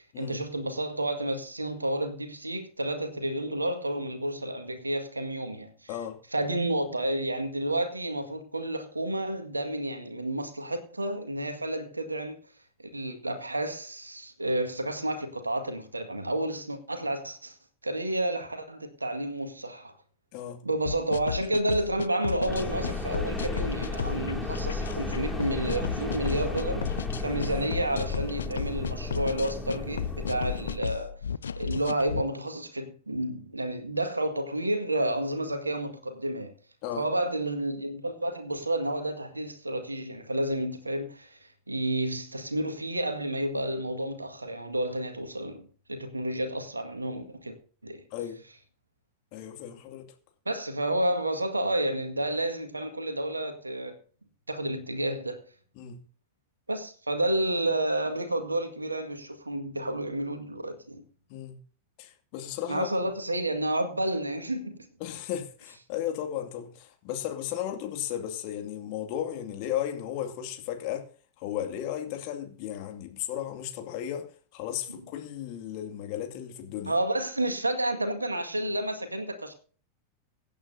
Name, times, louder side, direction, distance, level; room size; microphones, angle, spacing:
voice 1, 0.2-6.0 6.3-12.4 12.9-17.6 17.8-19.9 20.6-26.9 27.2-31.1 31.5-36.5 36.9-41.4 41.7-47.6 47.8-48.0 50.5-53.9 54.5-55.5 56.7-61.0 62.7-64.9 74.9-75.0 76.9-79.5, right 1 dB, 80° right, 1.8 m, -30 dB
voice 2, 5.9-6.2 20.3-20.6 27.3-27.4 36.8-37.1 48.1-48.4 49.3-50.1 55.8-56.0 61.3-61.6 62.0-62.9 65.0-71.1 71.4-76.9, left 11 dB, 45° left, 2.3 m, -35 dB
sound 1, 20.9-32.2, left 7 dB, 70° left, 0.4 m, -34 dB
sound 2, 22.5-30.8, left 3 dB, 5° left, 2.5 m, -34 dB
23.5 x 8.7 x 2.7 m
figure-of-eight pair, 90°, 0 cm